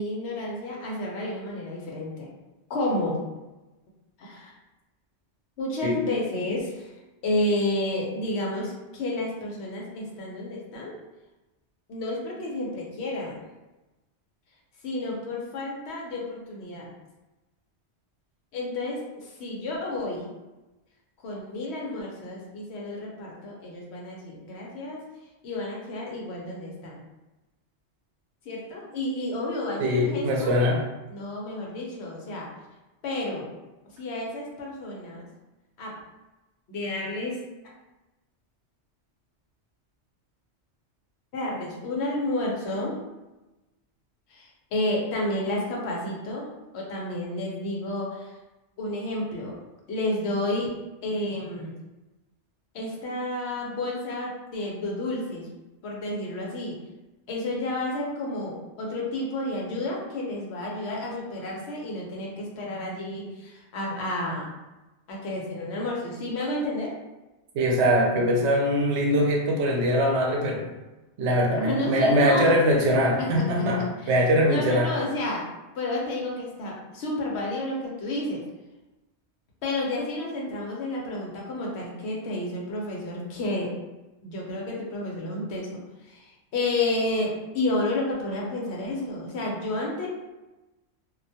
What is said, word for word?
ignorancia hacerla de una manera diferente. ¿Cómo? Muchas Sí, veces, eh, digamos que las personas están donde están, no es porque siempre quieran, sino por falta de oportunidades. Entonces, si yo voy con mil almuerzos y se los reparto, ellos van a decir gracias y van a quedar igual donde están, ¿cierto? Y, y obvio, va a ser un sí, me gesto, suena. no, mejor dicho, o sea, pero si a esas personas, a- de darles darles un almuerzo, eh, también las capacito o también les digo un ejemplo, les doy em, esta bolsa de, de dulces, por decirlo así. Eso ya va a ser como otro tipo de ayuda que les va a ayudar a superarse y no tener que esperar allí a, a, a que les den un almuerzo. ¿Sí me hago entender? Sí, o sea, creo que eso es un lindo gesto por el Día de la Madre, pero la verdad me, No, me, me ha hecho no. reflexionar. Me ha hecho No, no, reflexionar. no, o sea, pero te digo que está súper válido lo que tú dices. Pero ya si nos centramos en la pregunta como tal que te hizo el profesor, que yo creo que tu profesor es un teso, eh, y ahora lo que pone a pensar es esto, o sea, yo antes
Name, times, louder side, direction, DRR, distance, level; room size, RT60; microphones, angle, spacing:
voice 1, 0.0-2.3 2.7-3.2 4.2-4.5 5.6-6.9 7.2-10.9 11.9-13.4 14.8-16.9 18.5-20.3 21.2-25.0 25.4-27.0 28.4-30.5 31.1-32.5 33.0-33.5 34.0-35.3 35.8-36.0 36.7-37.4 41.3-43.0 44.3-46.5 46.7-48.3 48.8-49.5 49.9-50.7 51.0-51.7 52.7-55.5 55.8-56.8 57.3-64.5 65.1-66.9 71.6-72.5 73.3-73.6 74.0-74.1 74.5-75.4 75.8-78.4 79.6-83.7 84.2-90.1, left 1 dB, 70° left, -2 dB, 0.9 m, -31 dB
voice 2, 29.8-30.8 67.5-70.6 71.2-74.9, equal, 80° right, -1 dB, 0.9 m, -22 dB
2.4 x 2.2 x 2.6 m, 1.1 s
omnidirectional pair, 1.2 m